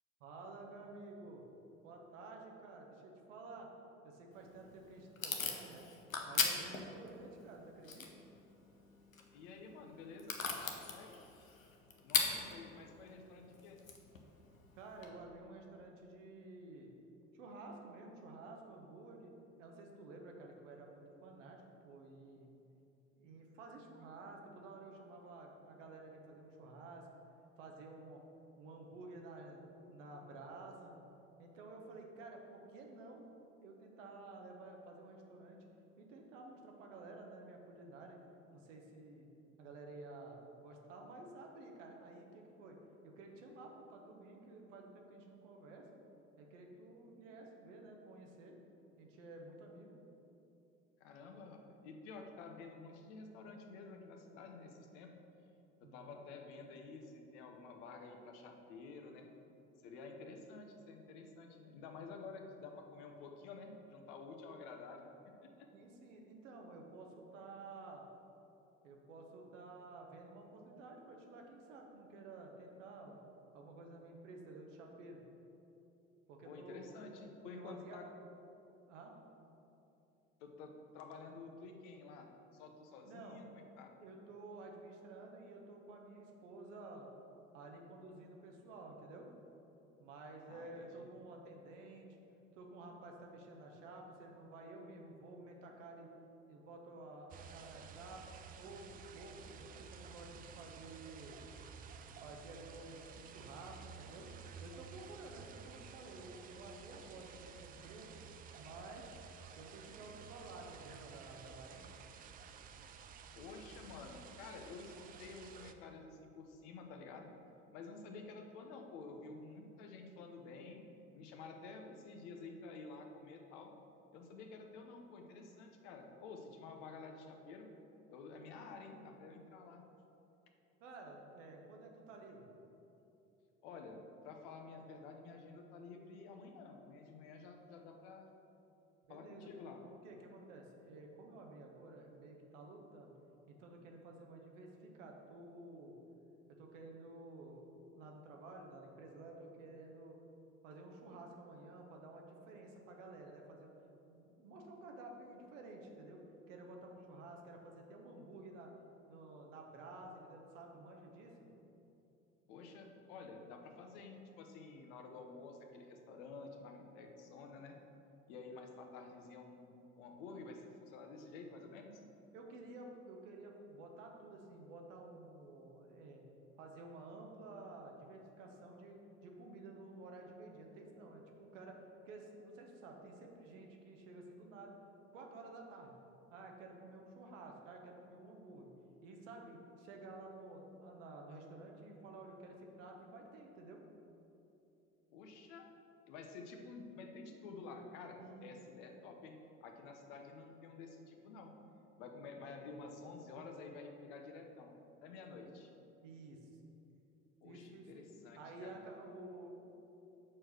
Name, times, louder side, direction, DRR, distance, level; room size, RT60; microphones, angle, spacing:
voice 1, 0.2-1.4 1.8-3.7 4.0-5.9 6.2-8.1 12.1-12.6 14.8-16.9 17.3-19.3 19.6-22.5 23.2-27.1 27.6-28.2 28.6-31.0 31.4-33.3 33.6-35.6 36.0-38.2 38.5-39.3 39.6-42.8 43.0-45.9 46.4-48.6 49.0-50.0 55.8-56.2 65.7-68.1 68.8-73.2 73.5-75.2 76.3-78.1 78.9-79.2 83.0-83.4 84.0-87.1 87.5-89.3 90.0-92.2 92.5-96.1 96.5-98.2 98.6-101.4 102.2-104.3 104.6-108.2 108.5-109.1 109.6-111.9 130.8-132.5 139.0-139.5 139.8-143.1 143.5-146.0 146.5-150.2 150.6-153.7 154.0-158.7 159.1-161.5 172.3-176.2 176.6-181.8 182.0-184.8 185.1-185.9 186.3-188.7 189.0-193.8 198.2-198.6 206.0-206.5 207.4-208.1 208.4-209.6, right 2 dB, 65° right, 1 dB, 1.2 m, -52 dB
Packing tape duct tape / Tearing, 4.3-15.1, left 5 dB, 90° left, 0.7 m, -41 dB
voice 2, 9.3-11.2 12.0-13.8 51.0-55.1 55.8-59.3 59.8-65.7 76.4-78.0 80.4-83.4 83.8-83.9 90.5-91.1 113.3-117.3 117.7-120.8 121.1-123.7 124.1-127.7 128.1-129.8 133.6-134.0 134.2-138.3 139.1-139.9 162.5-167.8 168.3-172.0 195.1-195.7 196.1-201.5 202.0-204.7 205.0-205.7 207.4-208.8, left 4 dB, 60° left, 3 dB, 1.0 m, -51 dB
sound 1, 97.3-115.7, right 6 dB, 25° right, 0.4 m, -54 dB
6.0 x 4.7 x 6.3 m, 2.8 s
figure-of-eight pair, 65°, 40 cm